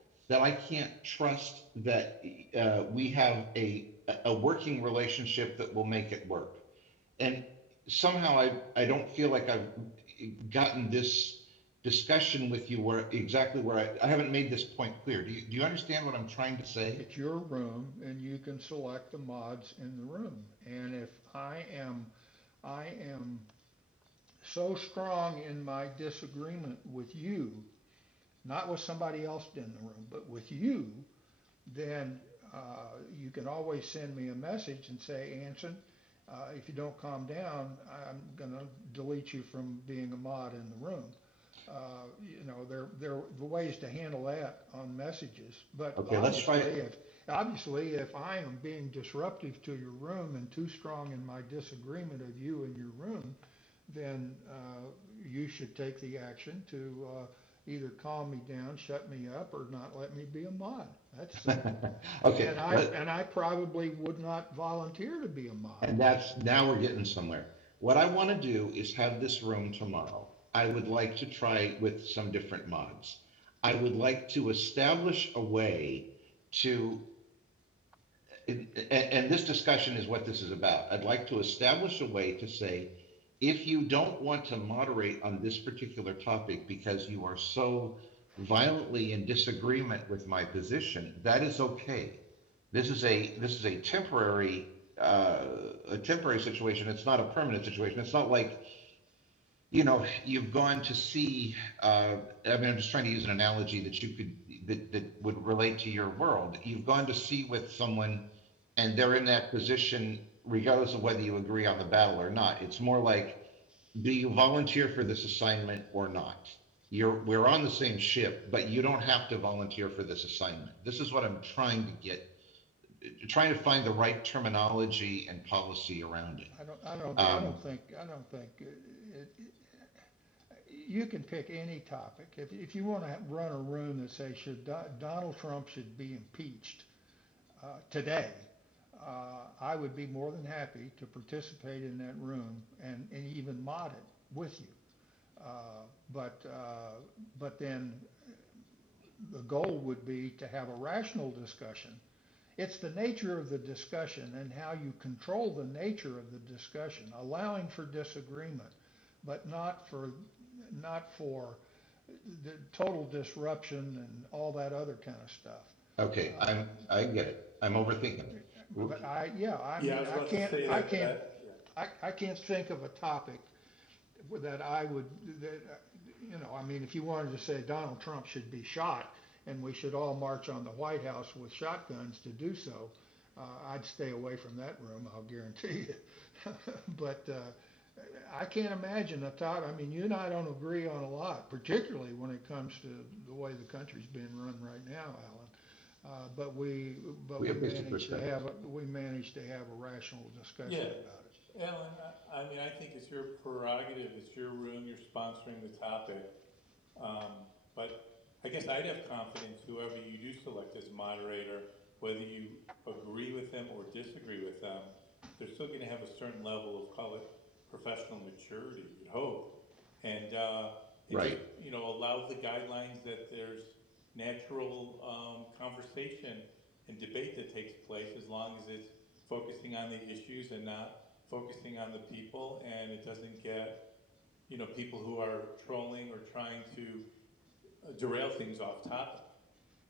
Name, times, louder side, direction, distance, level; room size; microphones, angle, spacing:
voice 1, 0.3-3.8 4.1-6.5 7.2-7.4 7.9-9.9 10.2-11.4 11.8-17.0 41.5-41.7 46.0-46.7 61.5-62.9 65.8-67.5 67.8-70.2 70.5-73.2 73.6-76.0 76.5-77.0 78.3-82.9 83.4-87.9 88.4-92.1 92.7-94.6 95.0-98.8 99.7-108.2 108.8-110.2 110.4-113.3 113.9-116.5 116.9-122.2 123.0-126.4 127.2-127.5 166.0-167.3 167.6-168.3 168.7-168.9 197.4-198.2 221.1-221.3, right 3 dB, 40° right, 0.8 m, -31 dB
voice 2, 17.0-23.5 24.4-27.7 28.4-31.1 31.7-35.8 36.3-41.2 41.7-61.6 62.4-65.9 88.3-88.5 113.7-114.0 126.5-130.1 130.5-136.9 137.6-138.5 138.9-144.8 145.4-148.6 149.0-152.0 152.6-165.7 166.3-166.6 167.8-168.0 168.3-171.2 171.8-200.8 209.4-209.5 215.2-215.4 219.8-219.9, right 1 dB, 5° right, 0.4 m, -41 dB
voice 3, 169.8-171.2 171.4-171.6 200.6-200.9 201.5-206.2 207.0-207.5 207.8-207.9 208.4-211.6 212.0-212.6 212.8-214.9 215.4-217.2 217.7-219.4 220.0-220.7 221.1-223.7 224.1-226.4 226.9-228.8 229.3-230.9 231.3-233.7 234.5-237.0 237.8-239.0, left 1 dB, 25° left, 1.6 m, -41 dB
14.0 x 6.3 x 6.5 m
head